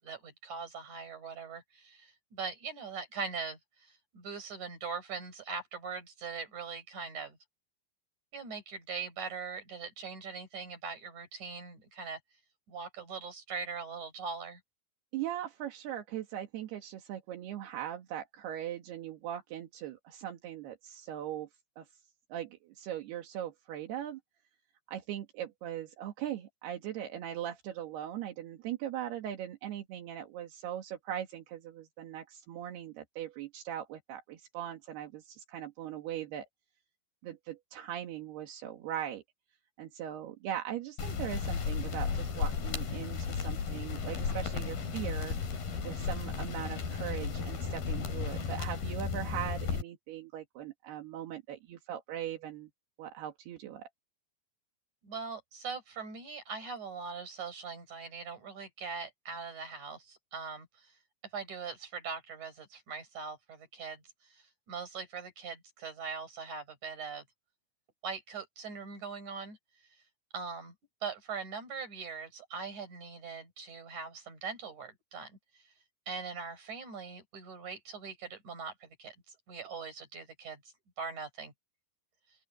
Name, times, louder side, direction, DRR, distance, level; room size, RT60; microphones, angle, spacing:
voice 1, 0.0-7.4 8.3-12.2 12.7-14.6 55.0-60.9 61.3-64.0 64.3-67.2 68.0-69.6 70.3-70.7 71.0-75.3 76.1-79.1 79.5-80.6 81.0-81.5, right 5 dB, 45° right, 6.8 m, -41 dB
voice 2, 15.1-21.5 21.8-21.9 22.3-24.2 24.9-36.5 37.2-39.2 39.8-45.4 45.8-52.7 53.0-53.9, right 11 dB, 75° right, 3.8 m, -40 dB
sound 1, 41.0-49.8, left 6 dB, 65° left, 5.5 m, -34 dB
open air
omnidirectional pair, 4.7 m